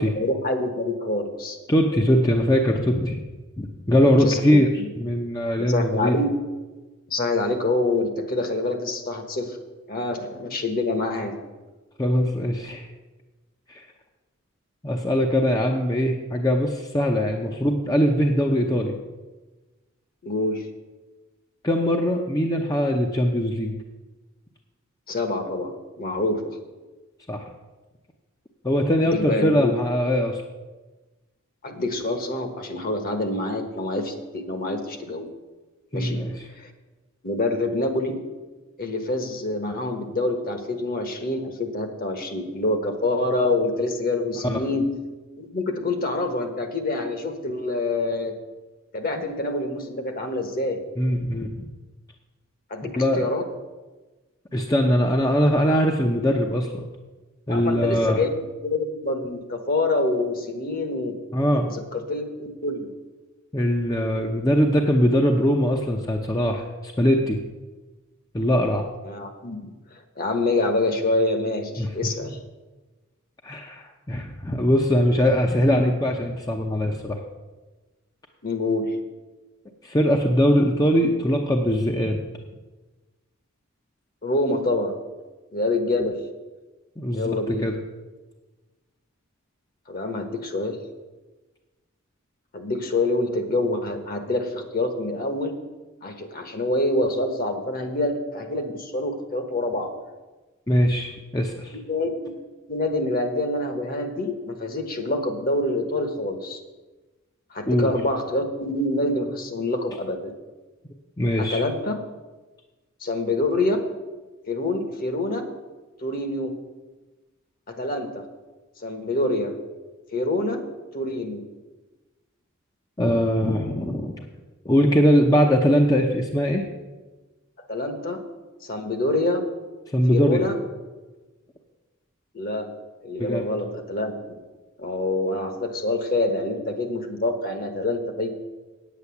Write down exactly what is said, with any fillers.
روح اي فريق خالص. توتي توتي انا فاكر توتي جاله عروض كتير من ريال سهل عليك، مدريد. سهل عليك اهو. انت كده خلي بالك لسه واحد صفر. ها ماشي الدنيا معاها. خلاص ماشي. اسالك انا يا عم ايه حاجه بص سهله يعني المفروض الف ب دوري ايطالي. قول. كم مره ميلان حقق التشامبيونز ليج؟ سبعة طبعا معروف. صح. هو تاني اديك اكتر بقى فرقه دول. محققه اصلا. اديك سؤال صعب عشان احاول اتعادل معاك لو ما عرفتش لو ما عرفتش تجاوب. ماشي. ماشي. مدرب نابولي اللي فاز معاهم بالدوري بتاع ألفين واتنين وعشرين ألفين وتلاتة وعشرين اللي هو كفارة وانت لسه جاي من اه سنين. ممكن تكون تعرفه انت اكيد يعني شفت ال- تابعت انت نابولي الموسم ده كانت عامله ازاي. امم اديك لا اختيارات. استنى انا انا انا انا عارف المدرب اصلا. اه ما ال انت لسه جاي من كفاره وسنين اه وذكرت لي كله. ال- المدرب ده كان بيدرب روما اصلا ساعة صلاح سباليتي الاقرع. يا عم يا عم ارجع بقى شويه. ماشي اسال. بص انا مش عايز اسهل عليك بقى عشان انت صعب عليا الصراحه. نقول. فرقه في الدوري الايطالي تلقب بالذئاب. روما طبعا. ذئاب الجبل. يلا بالظبط بينا. كده. طب يا عم هديك سؤال. هديك سؤال وانت تجاوب. هديلك في اختيارات من الاول عشان عشان هو ايه هو سؤال صعب فانا هجيلك هجيلك بالسؤال واختياراته ورا بعض. ماشي اسال. في نادي في نادي من الانديه اللي انا هقولها لك دي ما فازتش بلقب الدوري الايطالي خالص. هديك قول. اربع اختيارات من النادي اللي ما فازش باللقب ابدا. ماشي. اتلانتا، سامبدوريا، فيرون فيرونا، تورينيو. اتلانتا، سامبدوريا، فيرونا، تورينيو. آه. قول كده بعد اتلانتا في اسمها ايه؟ اتلانتا، سامبدوريا، سامبدوريا. فيرونا. لا الإجابة بجد. غلط. أتلانتا. هو أنا هسألك سؤال خادع. أنت أكيد مش متوقع إن أتلانتا دي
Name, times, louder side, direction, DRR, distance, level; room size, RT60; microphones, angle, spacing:
voice 1, 0.1-1.6 4.2-4.9 5.6-6.3 7.1-9.6 9.9-11.4 20.2-20.7 25.1-26.6 29.0-29.7 31.6-35.3 35.9-36.2 36.6-36.7 37.2-38.2 38.8-44.8 45.4-48.3 48.9-50.8 52.7-53.4 57.5-58.3 58.6-61.1 61.7-62.9 69.0-72.4 78.4-79.0 84.2-85.0 85.5-86.2 87.1-87.7 89.9-90.8 92.5-95.6 96.0-99.9 101.9-102.3 102.7-106.6 107.5-110.3 111.4-112.0 113.0-113.8 114.5-115.4 116.0-116.5 117.7-118.2 118.8-119.5 120.1-120.6 120.9-121.4 127.7-128.2 128.6-129.4 130.1-130.6 132.3-132.7 133.0-134.1 134.8-138.3, left 2 dB, 45° left, 6 dB, 1.3 m, -26 dB
voice 2, 1.7-3.2 3.6-4.7 5.0-6.2 12.0-12.9 13.7-13.9 14.8-18.9 21.6-23.7 27.3-27.4 28.6-30.4 35.9-36.3 44.4-44.7 51.0-51.7 53.0-53.3 54.5-56.9 57.5-58.2 61.3-61.7 63.5-67.4 68.3-68.9 71.8-71.9 72.2-72.3 73.4-77.2 79.8-82.3 87.0-87.8 100.7-101.8 107.7-107.9 111.2-111.6 123.0-124.3 124.6-126.7 129.9-130.5 133.2-133.4, equal, 20° left, 2 dB, 0.7 m, -21 dB
8.8 x 8.3 x 7.1 m, 1.2 s
head